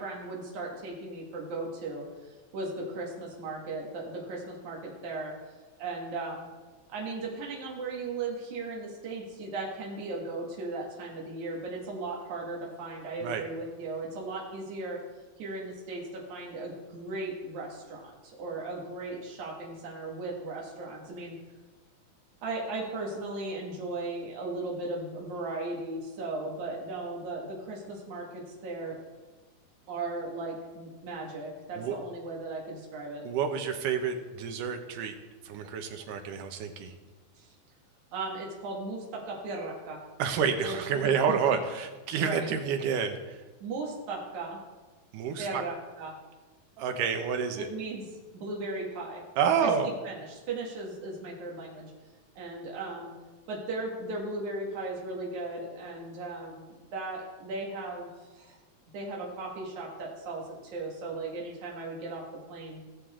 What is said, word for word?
friend would start taking me for go-to was the Christmas market, the, the Christmas market there. And um, I mean, depending on where you live here in the States, you, that can be a go-to that time of the year, but it's a lot harder to find. I agree right. with you. It's a lot easier here in the States to find a great restaurant or a great shopping center with restaurants. I mean, I, I personally enjoy a little bit of variety, so, but no, the, the Christmas markets there are like magic. That's what, the only way that I could describe it. What was your favorite dessert treat from a Christmas market in Helsinki? Um, it's called mustaka pirakka. wait, okay, wait, hold on, hold on. Give that to me again. Mustaka pirakka. Okay, and what is it? It means blueberry pie. Oh. I speak Finnish. Finnish is, is my third language. And um, but their their blueberry pie is really good, and um, that they have they have a coffee shop that sells it too. So like anytime I would get off the plane,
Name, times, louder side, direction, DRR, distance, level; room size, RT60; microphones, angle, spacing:
voice 1, 0.0-5.3 5.8-6.5 6.9-15.0 15.4-18.1 18.4-21.4 22.4-28.9 29.9-33.3 37.4-37.5 38.1-40.0 40.6-41.1 42.2-42.6 43.6-44.6 45.4-46.1 47.6-48.1 48.3-49.2 49.6-49.7 50.0-51.9 52.4-53.1 53.5-58.6 58.9-60.4 60.7-62.2 62.5-62.8, right 2 dB, 65° right, -3 dB, 3.4 m, -37 dB
voice 2, 33.2-35.1 35.4-36.9 40.2-43.4 45.1-45.6 46.8-47.7 49.4-49.9, right 6 dB, 90° right, 6 dB, 2.6 m, -29 dB
18.5 x 7.3 x 3.8 m, 1.2 s
omnidirectional pair, 3.6 m